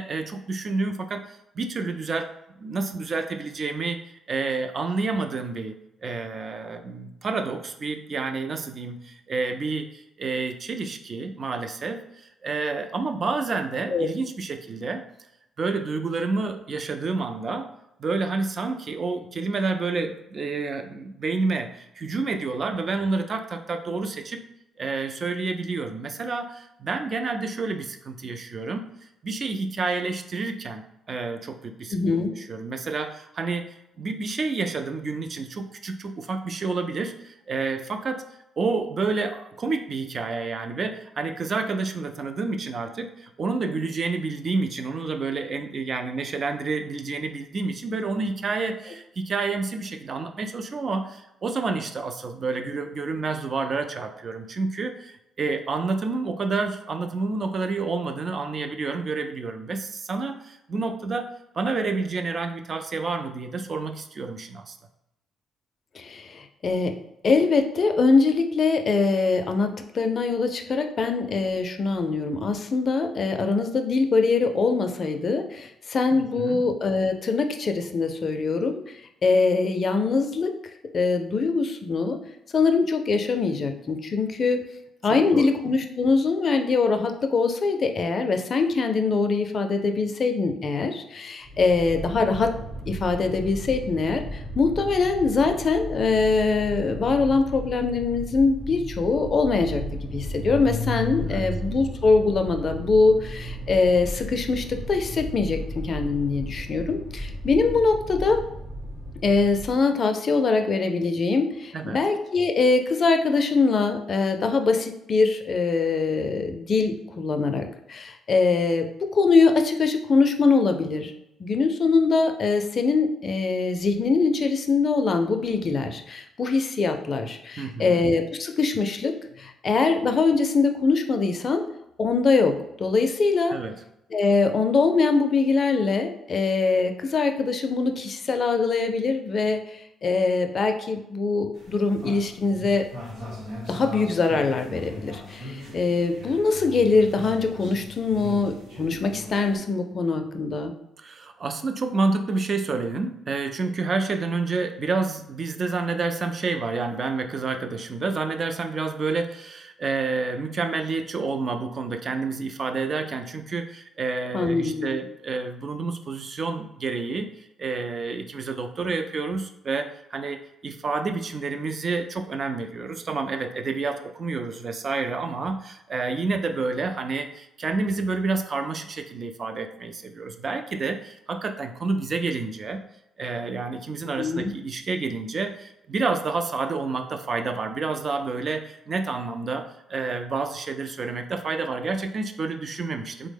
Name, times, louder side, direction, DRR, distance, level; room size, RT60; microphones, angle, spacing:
voice 1, 0.0-4.0 4.3-15.0 15.6-17.7 18.0-24.4 24.8-28.9 29.2-31.9 32.2-33.6 34.0-38.2 38.6-61.3 61.5-64.8 76.1-76.6 85.0-85.5 101.2-101.5 111.7-112.0 127.6-128.0 133.5-133.8 151.0-182.8 183.2-193.3, right 4 dB, 45° right, 7 dB, 0.4 m, -29 dB
voice 2, 31.9-32.3 65.9-66.9 67.2-78.9 79.2-80.5 80.9-82.2 82.5-84.6 85.0-92.5 92.9-99.8 100.1-108.4 109.2-121.1 121.4-131.6 132.0-133.6 134.1-142.9 143.7-150.7 164.3-165.0 184.2-184.5, left 4 dB, 45° left, 6 dB, 0.4 m, -23 dB
sound 1, 91.4-109.8, equal, 25° right, 0.8 m, -34 dB
sound 2, 141.5-149.6, left 1 dB, 80° right, 1.1 m, -40 dB
3.5 x 2.0 x 3.3 m, 0.84 s
cardioid pair, 90°, 0 cm